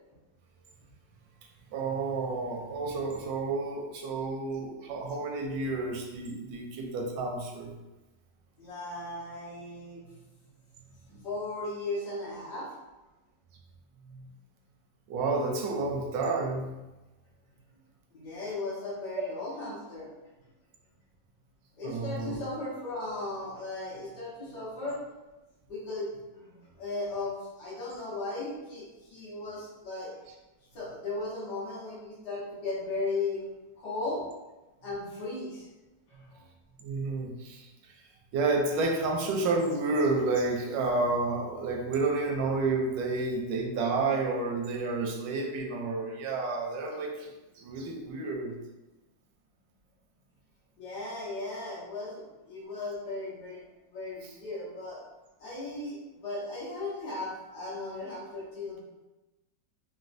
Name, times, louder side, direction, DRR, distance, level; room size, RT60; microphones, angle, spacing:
voice 1, 1.7-7.7 11.1-11.2 14.1-14.2 15.1-16.7 21.8-22.4 36.8-37.7 38.3-47.3 47.6-48.5, right 3 dB, 85° right, 1 dB, 1.3 m, -30 dB
voice 2, 8.6-10.1 11.2-12.7 18.1-20.1 21.8-25.0 25.7-30.1 30.7-33.5 33.8-34.2 34.8-35.7 36.1-36.5 50.8-53.6 53.9-55.0 55.4-58.8, left 2 dB, 65° left, -7 dB, 1.6 m, -36 dB
4.1 x 2.1 x 2.5 m, 1.1 s
omnidirectional pair, 2.0 m